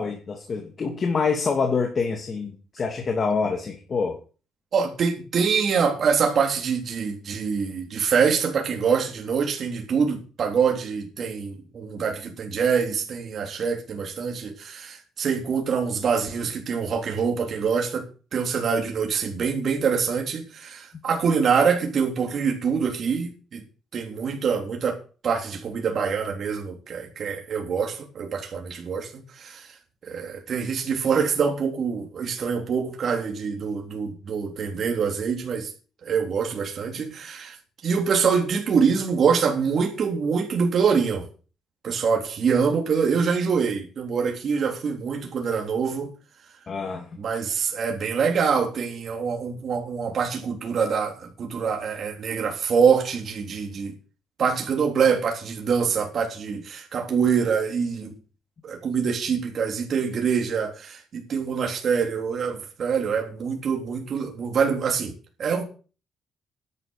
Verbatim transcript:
das coisas. O que mais Salvador tem, assim, que você acha que é da hora, assim, que, pô... Ó, tem tem a- essa parte de, de, de, de festa, para quem gosta de noite, tem de tudo. Pagode, tem um lugar aqui que tem jazz, tem axé, que tem bastante. Você encontra uns barzinhos que tem um rock and roll, para quem gosta. Tem um cenário de noite, assim, bem, bem interessante. A culinária, que tem um pouquinho de tudo aqui. E tem muita, muita parte de comida baiana mesmo, que, é- que é- eu gosto, eu particularmente gosto. Tem gente de fora que se dá um pouco estranho um pouco por causa de, do, do, do dendê, do azeite, mas eu gosto bastante. E o pessoal de turismo gosta muito, muito do Pelourinho. O pessoal aqui ama o Pelourinho. Eu já enjoei. Eu moro aqui, eu já fui muito quando era novo, Ah, mas é bem legal. Tem uma, uma, uma parte de cultura da cultura é, é, negra forte, de, de, de parte de candomblé, parte de dança, parte de capoeira e é, comidas típicas, e tem igreja, e tem um monastério. É, velho, é muito, muito. Vale, assim, é um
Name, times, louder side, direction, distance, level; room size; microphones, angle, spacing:
voice 1, 0.0-4.2 46.7-47.1, left 5 dB, 40° left, 2.4 m, -26 dB
voice 2, 4.7-18.1 18.3-23.6 23.9-29.8 30.0-35.7 36.0-37.6 37.8-41.3 41.8-46.1 47.2-53.9 54.4-58.1 58.6-65.1 65.4-65.6, right 6 dB, 55° right, 3.6 m, -25 dB
11.0 x 9.8 x 6.6 m
cardioid pair, 90°, 0 cm